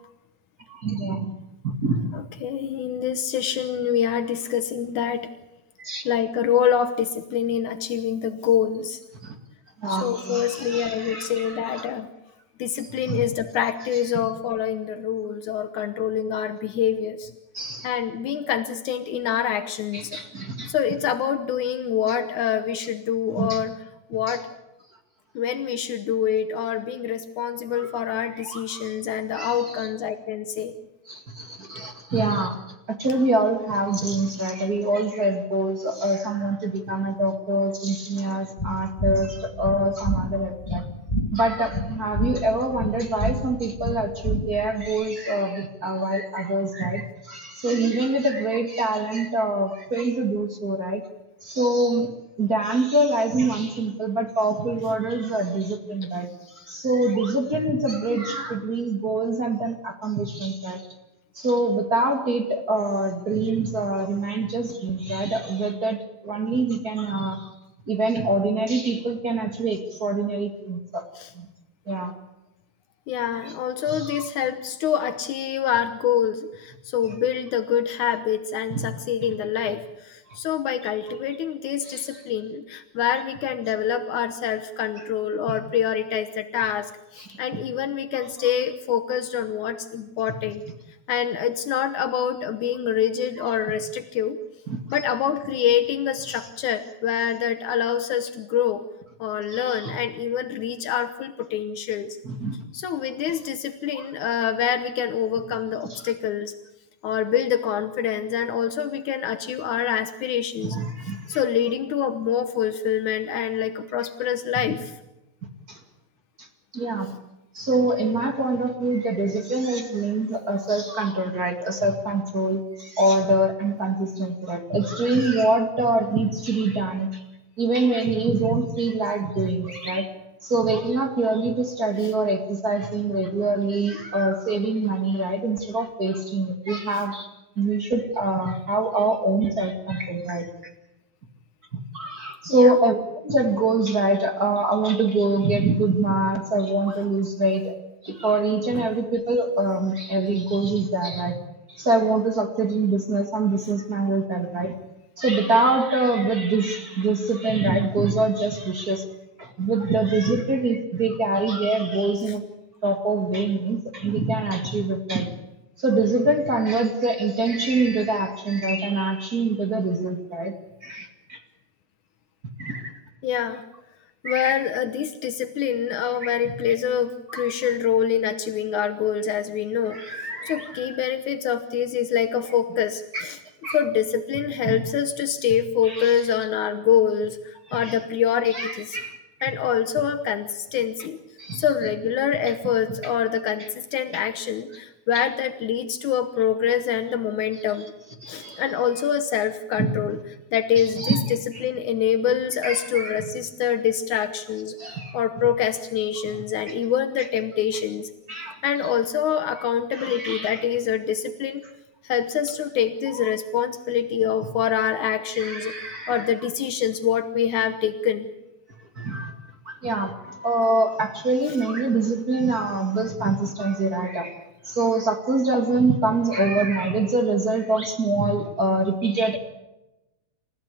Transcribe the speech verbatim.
Okay, in this session, we are discussing that like a role of discipline in achieving the goals. So, firstly, I would say that uh, discipline is the practice of following the rules or controlling our behaviors and being consistent in our actions. So, it's about doing what uh, we should do or what when we should do it or being responsible for our decisions and the outcomes, I can say. Yeah, actually, we all have dreams, right? We all have goals. Uh, someone to become a doctor, engineers, artist, or some other like that. But uh, have you ever wondered why some people achieve their goals uh, with, uh, while others, right? So even with a great talent, uh, fail to do so, right? So the answer lies in one simple but powerful word is uh, discipline, right? So discipline is a bridge between goals and then accomplishments, right? So without it, uh, dreams uh, remain just dreams, right? With that, only we can, uh, even ordinary people can achieve extraordinary things. Yeah, Yeah, also this helps to achieve our goals. So build the good habits and succeed in the life. So by cultivating this discipline where we can develop our self-control or prioritize the task and even we can stay focused on what's important. And it's not about being rigid or restrictive, but about creating a structure where that allows us to grow or learn and even reach our full potentials. So, with this discipline, uh, where we can overcome the obstacles or build the confidence, and also we can achieve our aspirations, so leading to a more fulfillment and like a prosperous life. yeah. So in my point of view, the discipline is means a self-control, right? A self-control, order, and consistency, right? It's doing what uh, needs to be done, even when you don't feel like doing it, right? So waking up early to study or exercising regularly, uh, saving money, right? Instead of wasting it, we have we should uh, have our own self-control, right? Yeah. So everything that goes right, uh, I want to go get good marks. I want to lose weight. For each and every people, um, every goal is there, right? So I want to succeed in business. Some businessman will tell, right? So without uh, with this discipline, right, goals are just wishes. With the discipline, if they carry their goals in a proper way, means they can achieve it, right? So discipline converts the intention into the action, right, and action into the result, right? Yeah, well, uh, this discipline, uh, where it plays a crucial role in achieving our goals, as we know. So, key benefits of this is like a focus. So, discipline helps us to stay focused on our goals or the priorities, and also a consistency. So, regular efforts or the consistent action, where that leads to a progress and the momentum and also a self control, that is this discipline enables us to resist the distractions or procrastinations and even the temptations, and also accountability, that is a discipline helps us to take this responsibility of for our actions or the decisions what we have taken. Yeah, uh, actually, mainly discipline uh, builds consistency, right? So success doesn't comes overnight. It's a result of small, uh, repeated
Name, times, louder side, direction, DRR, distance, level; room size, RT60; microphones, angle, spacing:
voice 1, 0.7-1.3 1.6-2.1 5.8-6.0 9.2-9.3 9.8-11.9 13.1-13.2 17.5-17.9 19.9-20.7 23.4-23.6 24.3-24.4 27.7-27.9 28.4-28.9 29.3-29.9 31.1-32.6 33.0-40.8 41.3-51.0 51.4-52.1 52.4-56.3 56.7-60.8 61.4-67.5 67.9-71.0 71.3-71.5 71.9-72.1 73.4-73.5 73.9-74.2 81.9-82.0 87.2-87.4 94.7-95.0 99.5-100.0 102.2-102.5 103.9-104.0 105.9-106.1 110.6-111.4 115.7-115.8 116.4-116.5 116.7-117.1 117.5-127.2 127.6-130.1 130.4-137.3 137.6-140.5 141.9-147.7 148.0-151.4 151.7-154.7 155.2-159.0 159.4-162.4 162.8-165.3 165.8-170.5 170.8-171.4 172.6-172.9 174.2-174.5 176.2-176.3 177.3-177.5 179.9-180.9 183.1-183.3 183.6-183.8 184.6-184.8 185.8-186.1 187.7-188.0 188.5-189.5 191.4-191.6 195.1-195.2 198.2-198.6 199.8-199.9 201.0-201.2 202.6-203.2 204.8-205.1 206.7-206.8 208.3-208.6 209.9-210.6 215.3-216.3 219.0-219.3 219.7-229.4, right 2 dB, 30° right, 5 dB, 2.5 m, -24 dB
voice 2, 2.1-5.3 6.1-9.0 9.9-12.1 12.6-17.3 17.8-20.2 20.7-23.7 24.1-24.5 25.4-30.8 56.4-56.8 71.2-71.3 73.1-90.6 91.1-94.4 94.9-98.9 99.2-102.2 102.7-106.6 107.0-110.8 111.3-114.9 132.0-132.1 142.5-142.8 148.7-148.9 162.3-162.4 173.2-173.6 174.2-183.4 183.7-189.0 189.4-191.2 191.5-197.9 198.3-200.2 200.5-208.1 208.6-211.6 212.0-215.7 216.1-218.3, left 9 dB, 80° left, 7 dB, 2.6 m, -25 dB
sound 1, 38.6-44.9, equal, 15° left, 1.7 m, -28 dB
29.0 x 15.0 x 8.5 m, 0.96 s
omnidirectional pair, 3.4 m